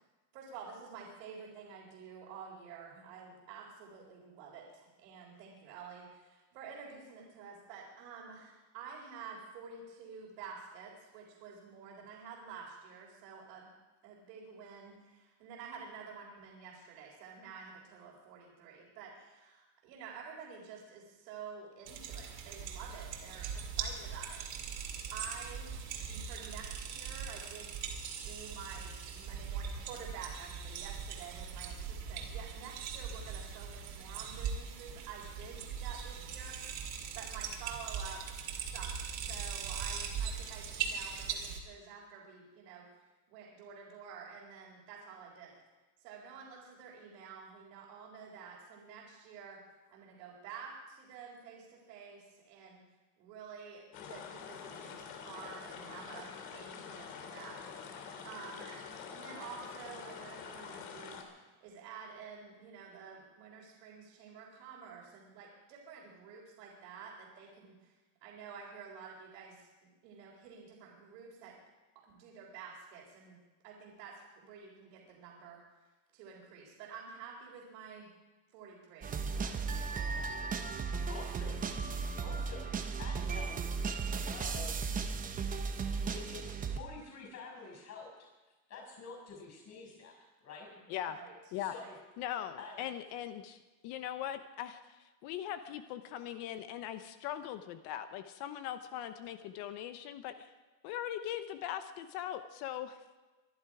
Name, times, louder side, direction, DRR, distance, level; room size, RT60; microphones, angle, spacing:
voice 1, 0.3-13.7 14.0-24.8 25.1-25.8 26.1-27.7 28.2-36.9 37.1-38.2 38.6-42.9 43.3-45.6 46.0-49.6 49.9-52.8 53.2-57.9 58.2-68.0 68.2-71.6 71.9-75.6 76.1-78.1 78.5-80.4 90.7-91.9, right 6 dB, 80° right, -4 dB, 4.2 m, -50 dB
sound 1, 21.9-41.6, right 7 dB, 45° right, 2.4 m, -40 dB
sound 2, 53.9-61.2, left 6 dB, 80° left, 3.2 m, -46 dB
sound 3, 79.0-86.8, right 5 dB, 15° right, 0.7 m, -36 dB
voice 2, 81.1-81.8 82.2-82.6 83.0-83.6 84.3-84.7 86.0-88.3 88.7-90.1 90.4-90.7 91.6-92.0 92.6-93.0, left 4 dB, 30° left, 0 dB, 6.5 m, -48 dB
voice 3, 92.2-93.6 93.8-94.8 95.2-100.3 100.8-103.0, left 11 dB, 50° left, 9 dB, 1.0 m, -40 dB
24.0 x 11.0 x 4.9 m, 1.2 s
cardioid pair, 160°, 50 cm